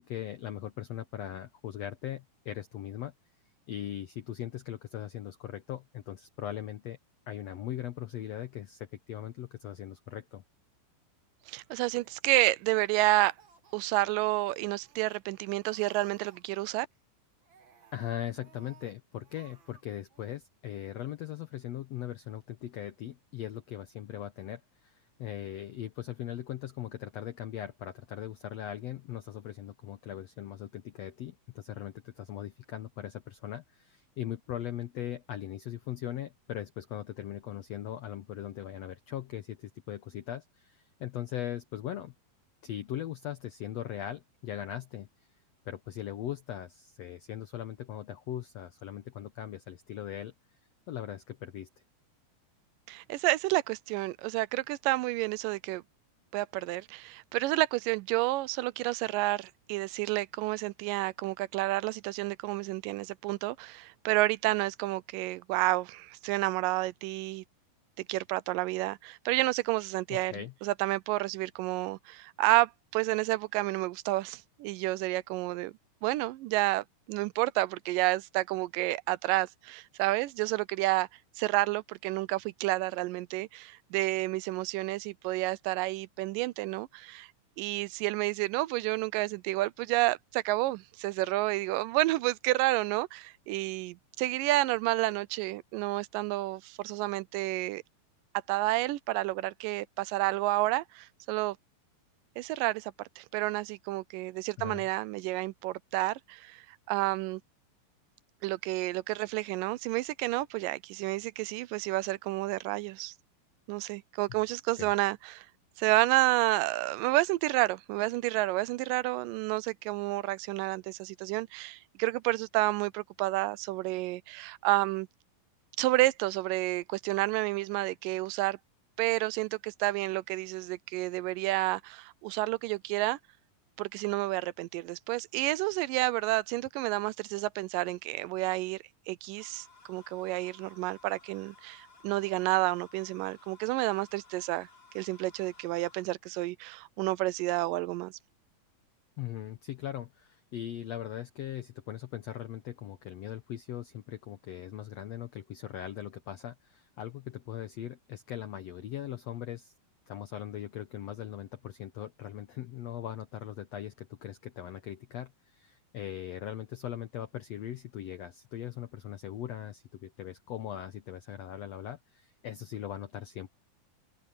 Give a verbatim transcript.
que la mejor persona para juzgarte eres tú misma. Y si tú sientes que lo que estás haciendo es correcto, entonces probablemente hay una muy gran posibilidad de que es efectivamente lo que estás haciendo es correcto. O sea, ¿sientes que debería usarlo y no sentir arrepentimiento si es realmente lo que quiero usar? Ajá, exactamente. ¿Por qué? Porque después eh, realmente estás ofreciendo una versión auténtica de ti y es lo que va, siempre va a tener. Eh, y pues al final de cuentas como que tratar de cambiar para tratar de gustarle a alguien, no estás ofreciendo como que la versión más auténtica de ti, entonces realmente te estás modificando para esa persona y muy probablemente al inicio sí funcione, pero después cuando te termine conociendo a lo mejor es donde vayan a haber choques y este tipo de cositas. Entonces, pues bueno, si tú le gustaste siendo real, ya ganaste. Pero pues si le gustas eh, siendo solamente cuando te ajustas, solamente cuando cambias al estilo de él, pues la verdad es que perdiste. Esa esa es la cuestión. O sea, creo que está muy bien eso de que voy a perder, pero esa es la cuestión. Yo solo quiero cerrar y decirle cómo me sentía, como que aclarar la situación de cómo me sentía en ese punto, pero ahorita no es como que, guau, estoy enamorada de ti, te quiero para toda la vida, pero yo no sé cómo se sentía él. Ok. O sea, también puedo recibir como, ah, pues en esa época a mí no me gustabas, y yo sería como de, bueno, ya no importa porque ya está como que atrás, ¿sabes? Yo solo quería cerrarlo porque nunca fui clara realmente de mis emociones y podía estar ahí pendiente, ¿no? Y si él me dice: "No, pues yo nunca me sentí igual", pues ya se acabó, se cerró y digo: "Bueno, pues qué raro", ¿no? Y seguiría normal la noche, no estando forzosamente atada a él para lograr que pasara algo ahora, solo es cerrar esa parte, pero aún así como que de cierta Ajá. manera me llega a importar, am, lo que lo que refleje, ¿no? Si me dice que no, pues ya equis, si me dice que sí, pues sí va a ser como de rayos, no sé, como que muchas cosas se Sí. van a se van a me voy a sentir raro, me voy a sentir raro, voy a sentir raro, no sé cómo reaccionar ante esa situación, y creo que por eso estaba muy preocupada sobre, am, sobre esto, sobre cuestionarme a mí misma de qué usar, pero siento que está bien lo que dices de que debería usar lo que yo quiera, porque si no me voy a arrepentir después. Y eso sería verdad, siento que me da más tristeza pensar en que voy a ir equis, como que voy a ir normal para que n no diga nada o no piense mal, como que eso me da más tristeza que el simple hecho de que vaya a pensar que soy una ofrecida o algo más. Ujú, sí, claro. Y la verdad es que si te pones a pensar realmente como que el miedo al juicio siempre como que es más grande, ¿no? Que el juicio real de lo que pasa. Algo que te puedo decir es que la mayoría de los hombres, estamos hablando yo creo que un más del noventa por ciento realmente no va a notar los detalles que tú crees que te van a criticar. Eh, realmente solamente va a percibir si tú llegas. Si tú llegas a una persona segura, si tú te ves cómoda, si te ves agradable al hablar, eso sí lo va a notar siempre.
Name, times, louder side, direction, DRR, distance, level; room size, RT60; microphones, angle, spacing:
voice 1, 0.0-3.1 3.7-7.0 7.3-10.4 17.9-42.1 42.6-45.1 45.6-50.3 50.9-51.7 70.1-70.5 104.6-104.9 114.8-114.9 149.2-159.7 160.1-173.6, left 12 dB, 80° left, 1.5 m, -39 dB
Laughter, 11.4-12.7 13.1-14.1 14.5-14.6 14.8-15.2 15.6-17.0 17.4-18.9 19.2-19.8 20.1-20.4, right 7 dB, 45° right, 1.9 m, -61 dB
voice 2, 11.5-13.3 13.7-16.9 52.9-55.8 56.3-67.4 68.0-75.7 76.0-81.1 81.4-87.3 87.6-97.8 98.5-101.6 102.4-107.4 108.4-113.1 113.7-115.5 115.8-125.1 125.8-128.6 129.0-133.2 133.8-138.8 139.1-144.7 145.0-148.1, right 19 dB, 80° right, 2.1 m, -30 dB
sound 1, 139.4-146.0, left 4 dB, 25° left, 4.0 m, -58 dB
open air
omnidirectional pair, 4.1 m